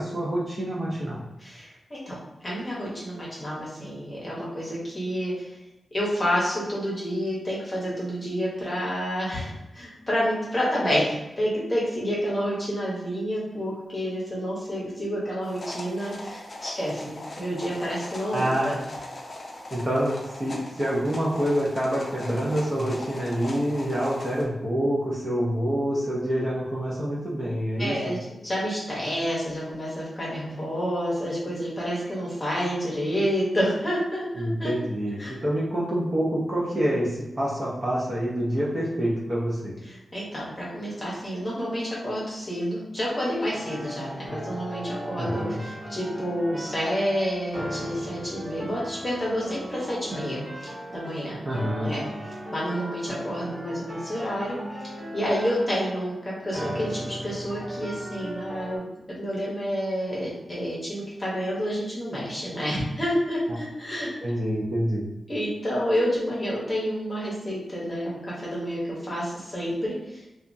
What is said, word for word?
A sua rotina matinal? Então, a minha rotina matinal, assim, é uma coisa que eu faço todo dia e tenho que fazer todo dia pra pra mim pra estar bem. Tem que tem que seguir aquela rotinazinha, porque se eu não se sigo aquela rotina, esquece, meu dia parece que não anda. Ah, então se se alguma coisa acaba quebrando a sua rotina ali, já altera um pouco o seu humor, o seu dia já não começa muito bem, é É, isso? já me estressa, já começo a ficar nervosa, as coisas parece que não saem direito. Entendi. Então me conta um pouco qual que é esse passo a passo aí do dia perfeito para você? Então, para começar, assim, normalmente acordo cedo, já acordei mais cedo já, né, mas normalmente acordo Aham. tipo sete, sete e meia, boto o despertador sempre para sete e meia da manhã. Aham. É, mas normalmente acordo mais ou menos esse horário, e aí eu tenho porque eu sou aquele tipo de pessoa que assim, na meu lema é é time que está ganhando a gente não mexe, né. Ah, entendi, entendi. Então eu de manhã eu tenho uma receita, né, um café da manhã que eu faço sempre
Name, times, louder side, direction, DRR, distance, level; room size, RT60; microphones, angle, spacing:
voice 1, 0.0-1.2 18.3-18.8 19.7-28.2 34.3-39.8 45.2-45.6 51.5-51.9 63.5-63.6 64.2-65.1, equal, 30° right, -5 dB, 0.6 m, -27 dB
voice 2, 1.4-2.1 2.4-5.5 5.9-18.8 27.8-28.2 28.4-34.7 35.2-35.3 39.8-51.4 51.8-54.6 54.8-58.9 59.2-64.1 65.3-70.2, equal, 25° left, -6 dB, 0.9 m, -29 dB
sound 1, 15.4-24.4, left 1 dB, 40° left, 0.4 m, -39 dB
sound 2, 43.5-58.8, equal, 60° right, 1.2 m, -37 dB
2.8 x 2.2 x 2.6 m, 0.96 s
wide cardioid pair, 155°, 0 cm